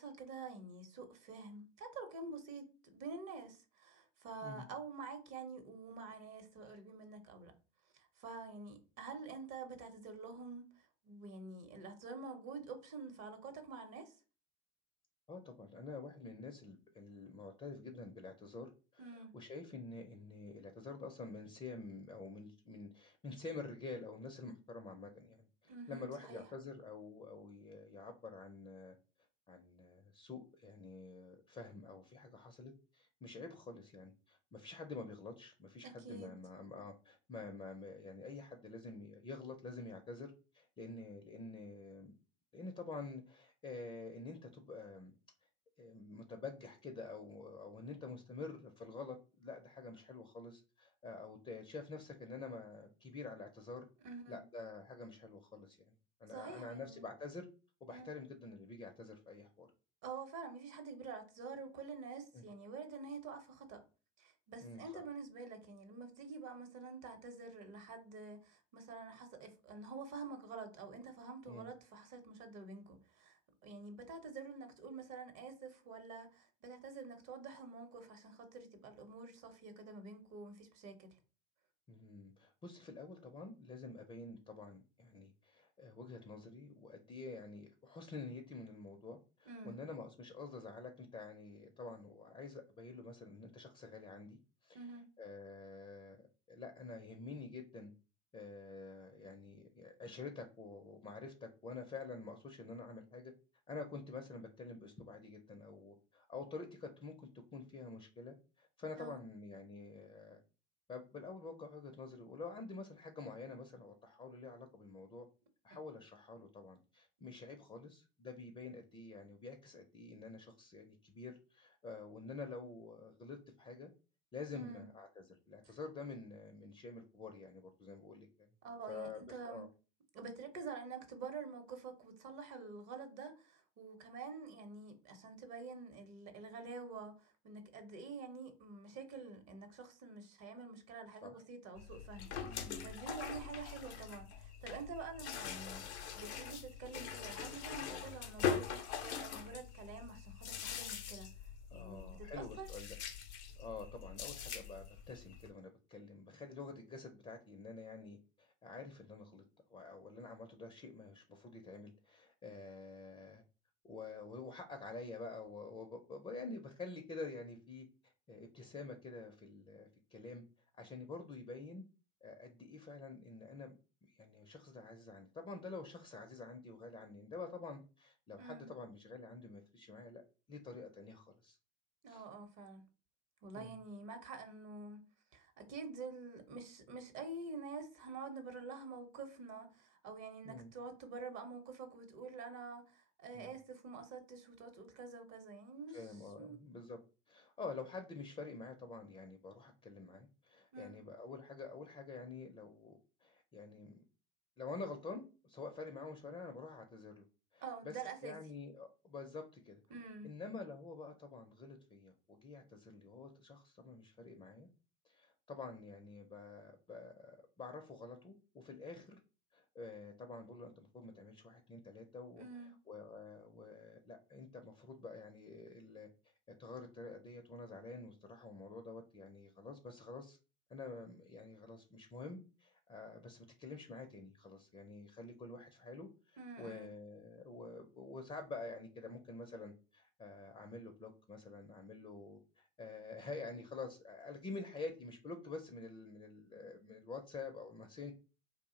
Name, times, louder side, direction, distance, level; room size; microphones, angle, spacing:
voice 1, 0.0-7.5 7.9-14.2 19.0-19.3 25.6-26.4 35.8-36.4 54.0-54.4 56.3-57.1 57.9-58.1 60.0-63.8 64.2-73.4 73.6-81.1 89.5-89.8 94.7-95.0 108.9-109.2 124.5-124.9 125.7-125.8 128.6-129.6 130.1-145.9 146.1-151.3 151.7-152.7 178.4-178.7 182.0-182.8 183.4-185.0 185.3-196.1 196.4-196.6 200.7-201.0 207.6-208.4 209.9-210.3 222.4-222.7 236.4-236.9, right 4 dB, 50° right, 0.8 m, -48 dB
voice 2, 15.3-25.4 25.6-29.0 29.5-42.1 42.5-45.1 45.8-53.9 54.3-55.8 56.2-57.5 57.8-59.7 62.3-62.4 64.6-65.0 71.5-71.7 81.9-94.8 95.2-97.9 98.3-103.3 103.7-110.4 110.9-115.3 115.6-123.9 124.3-128.5 128.9-129.7 141.2-141.4 142.4-142.9 151.7-153.0 153.6-159.4 159.7-163.4 163.8-170.4 170.7-171.8 172.2-173.7 174.1-180.2 180.5-181.6 182.1-182.3 183.5-183.7 190.4-190.7 193.3-193.5 195.9-197.0 197.3-204.0 204.6-207.2 207.5-209.8 210.2-214.7 215.0-219.2 219.5-226.3 226.6-230.4 230.7-248.1, left 3 dB, 20° left, 0.4 m, -49 dB
sound 1, 141.8-155.5, left 7 dB, 80° left, 0.5 m, -43 dB
2.5 x 2.0 x 3.6 m
hypercardioid pair, 75°, 33 cm